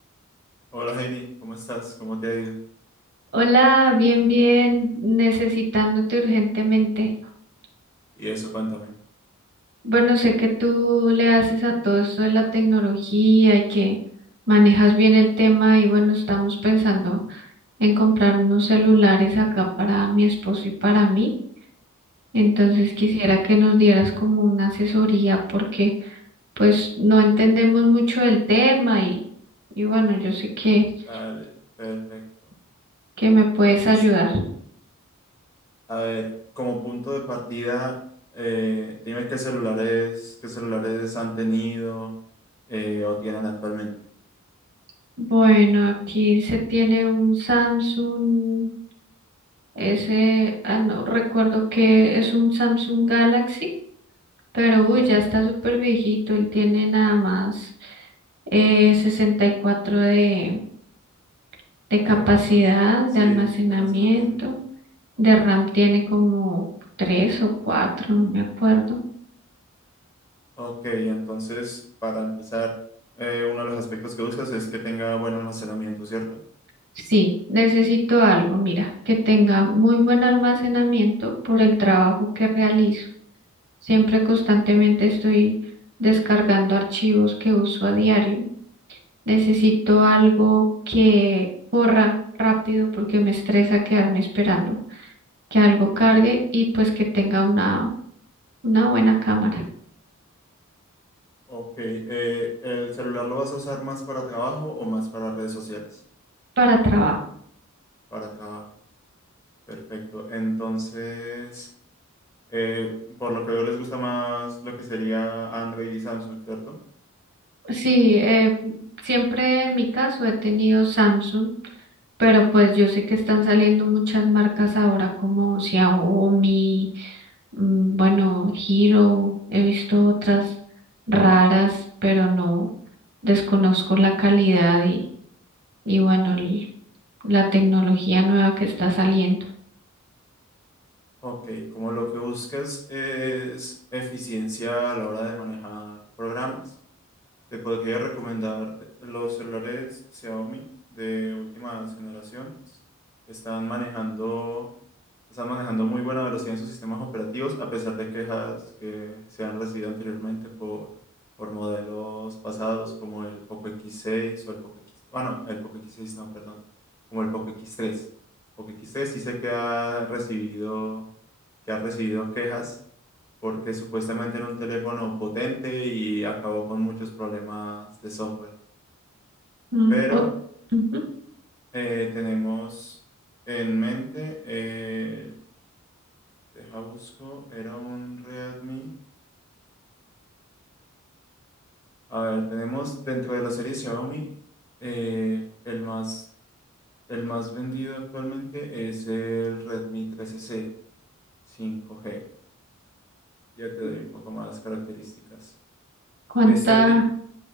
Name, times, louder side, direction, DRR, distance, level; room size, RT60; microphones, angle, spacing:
voice 1, 0.7-2.5 8.2-8.9 17.0-17.2 23.0-23.3 31.1-31.5 31.8-32.2 33.7-33.9 35.9-37.9 38.3-42.1 42.7-43.9 54.9-55.1 62.1-62.6 63.2-64.4 65.4-65.6 70.6-72.7 73.2-76.4 95.9-96.0 101.5-106.0 108.1-108.6 109.7-111.7 112.5-112.9 113.2-116.8 141.2-146.6 147.5-148.7 149.0-150.6 150.9-152.5 153.3-154.7 155.3-160.9 161.4-164.6 165.1-165.6 165.9-166.6 167.1-168.0 168.6-171.0 171.7-172.8 173.4-178.5 179.9-180.3 181.7-183.0 183.5-185.3 186.5-188.9 192.1-194.3 194.8-196.2 197.1-200.7 201.6-202.2 203.6-205.5 206.4-206.9, equal, 15° left, -1 dB, 1.5 m, -30 dB
voice 2, 3.3-7.1 9.8-14.0 14.5-17.4 17.8-21.3 22.3-26.2 26.6-29.2 29.8-30.9 33.2-34.3 45.2-48.7 49.7-53.7 54.5-57.9 58.5-60.6 61.9-64.6 65.2-66.7 67.0-69.0 77.1-83.1 83.8-85.5 86.0-88.5 88.9-89.0 89.3-91.5 91.7-94.8 95.5-97.9 98.6-99.6 106.6-107.2 117.6-118.8 119.0-121.5 122.2-127.2 127.6-130.5 131.1-132.7 133.2-135.0 135.8-136.6 137.2-139.4 179.7-180.2 180.7-181.0 206.3-207.0, equal, 55° right, 2 dB, 1.3 m, -19 dB
8.9 x 5.4 x 2.3 m, 0.63 s
head